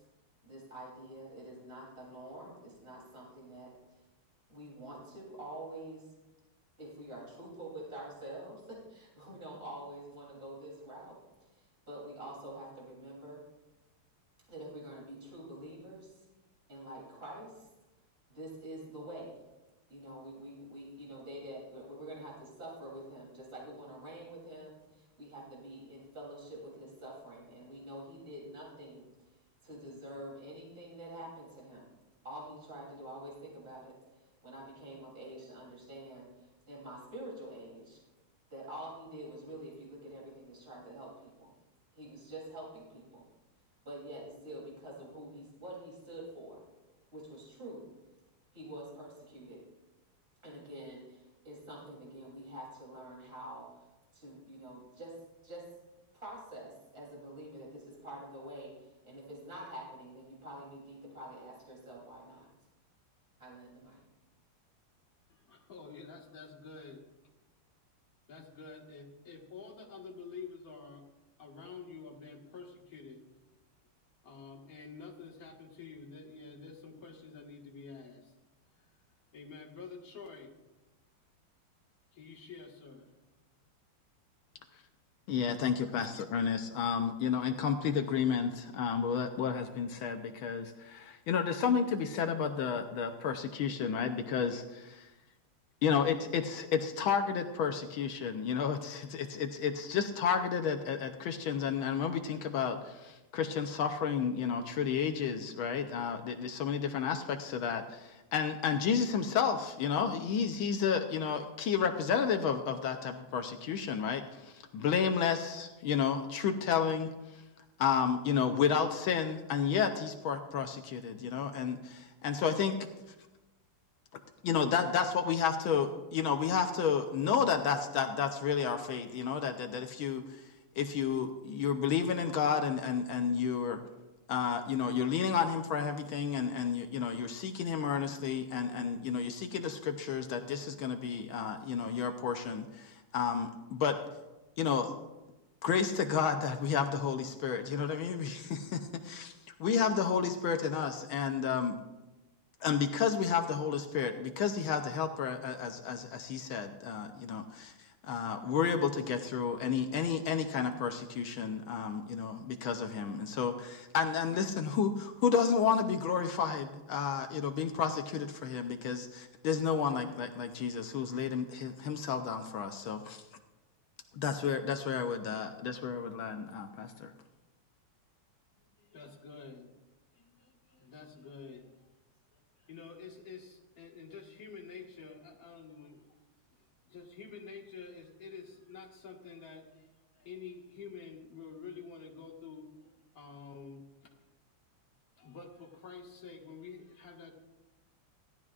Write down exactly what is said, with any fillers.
this idea. It is not the norm. It's not something that we want to always, if we are truthful with ourselves, we don't always want to go this route. But we also have to remember that if we're going to be true believers and like Christ, this is the way. You know, we, we, we you know, they that we're going to have to suffer with him, just like we want to reign with him. We have to be in fellowship with his suffering, and we know he did nothing to deserve anything that happened to him. All he tried to do, I always think about it when I became of age to understand in my spiritual age that all he did was really, if you look at everything, was trying to help people. He was just helping people, but yet still, because of who he's, what he stood for, which was true, he was persecuted. And again, it's something, again, we have to learn how to, you know, just just process as a believer that this is part of the way. And if it's not happening, then you probably need to probably ask yourself, why not? I land the mic. Oh, yeah, that's, that's good. That's good. If, if all the other believers are around you are being persecuted, um, and nothing has happened to you, then, yeah, there's some questions that need to be asked. Amen. Brother Troy, can you share, sir? Yeah, thank you, Pastor Ernest. Um, you know, in complete agreement um, with what has been said, because, you know, there's something to be said about the, the persecution, right? Because, you know, it's it's it's targeted persecution. You know, it's it's it's it's just targeted at, at, at Christians, and, and when we think about Christian suffering, you know, through the ages, right? Uh, there's so many different aspects to that. And and Jesus himself, you know, he's he's a you know key representative of, of that type of persecution, right? Blameless, you know, truth telling, um, you know, without sin, and yet he's persecuted, you know, and and so I think, you know, that that's what we have to, you know, we have to know that that's that that's really our faith, you know, that that, that if you if you you're believing in God and and and you're Uh, you know, you're leaning on him for everything, and, and you, you know, you're seeking him earnestly, and, and, you know, you're seeking the scriptures that this is going to be, uh, you know, your portion. Um, but, you know, grace to God that we have the Holy Spirit, you know what I mean? We, we have the Holy Spirit in us, and um, and because we have the Holy Spirit, because he has the helper, as as, as he said, uh, you know, Uh, we're able to get through any any any kind of persecution, um, you know, because of him. And so, and and listen, who who doesn't want to be glorified, uh, you know, being prosecuted for him? Because there's no one like like, like Jesus who's laid him, himself down for us. So that's where that's where I would uh, that's where I would land, uh, Pastor. That's good. That's good. You know, it's it's in just human nature. I, I don't even. Just human nature, is it is not something that any human will really want to go through. Um, but for Christ's sake, when we have that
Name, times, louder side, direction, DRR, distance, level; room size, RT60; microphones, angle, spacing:
voice 1, 0.4-3.7 4.5-6.1 6.8-11.2 11.5-13.4 14.5-16.2 16.7-17.7 18.3-19.4 19.9-29.1 29.6-31.9 32.2-33.9 34.4-38.0 38.5-41.5 41.9-43.2 43.8-46.6 47.1-47.8 48.5-49.6 50.4-53.8 54.1-55.2 55.4-55.7 56.1-62.5 63.4-64.0, right 1 dB, 25° right, -4 dB, 3.4 m, -47 dB
voice 2, 65.3-67.0 68.3-71.0 71.4-73.2 74.2-78.3 79.3-80.5 82.1-83.1 86.0-86.3 178.6-179.7 180.1-181.7 182.6-186.1 186.9-189.9 190.1-194.1 195.2-197.3, left 5 dB, 45° left, -1 dB, 2.0 m, -49 dB
voice 3, 85.3-95.1 95.8-117.4 117.8-122.8 124.4-130.5 130.8-133.8 134.3-144.0 144.6-144.9 145.6-149.3 149.6-151.8 152.6-173.2 174.1-177.1, left 7 dB, 75° left, 6 dB, 1.4 m, -31 dB
17.0 x 12.0 x 2.4 m, 1.1 s
omnidirectional pair, 2.4 m